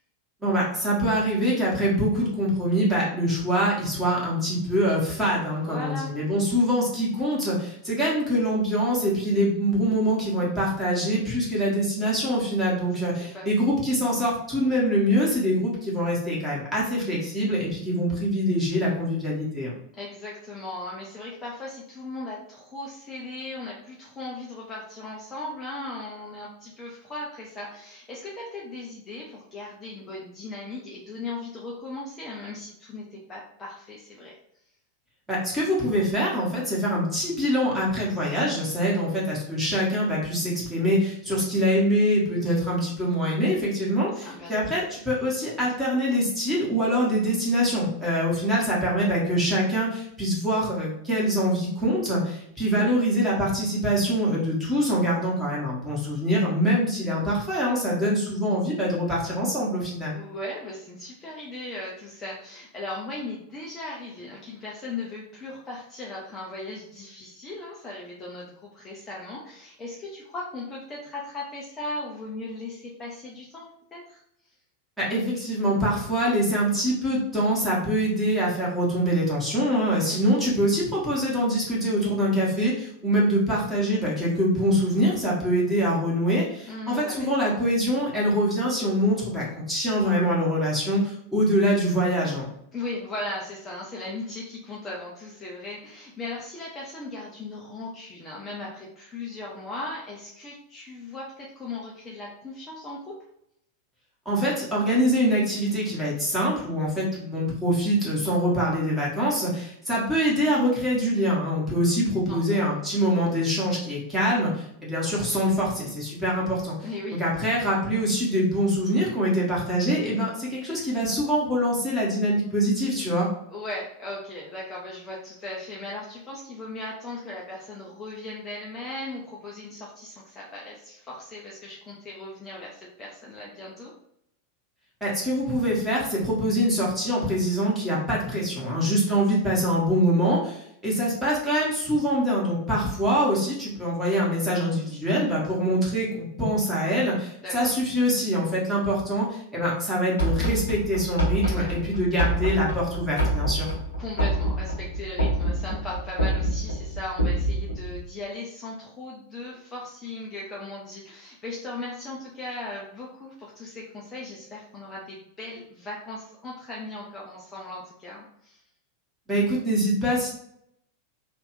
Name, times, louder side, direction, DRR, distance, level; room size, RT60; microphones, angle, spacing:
voice 1, 0.4-19.7 35.3-60.2 75.0-92.5 104.2-116.7 117.2-123.3 135.0-153.7 169.3-170.3, equal, 5° right, -6 dB, 1.4 m, -24 dB
voice 2, 5.6-6.2 13.1-13.5 19.9-34.3 44.1-44.5 52.8-53.0 60.1-74.2 80.1-80.4 86.7-87.3 92.7-103.2 112.3-112.7 116.8-117.2 123.5-133.9 144.8-145.4 147.4-147.8 151.4-151.7 154.0-168.6, left 2 dB, 20° left, -4 dB, 0.6 m, -37 dB
sound 1, 150.2-158.0, right 1 dB, 80° left, 0.7 m, -27 dB
2.9 x 2.5 x 3.1 m, 0.74 s
figure-of-eight pair, 90°, 0 cm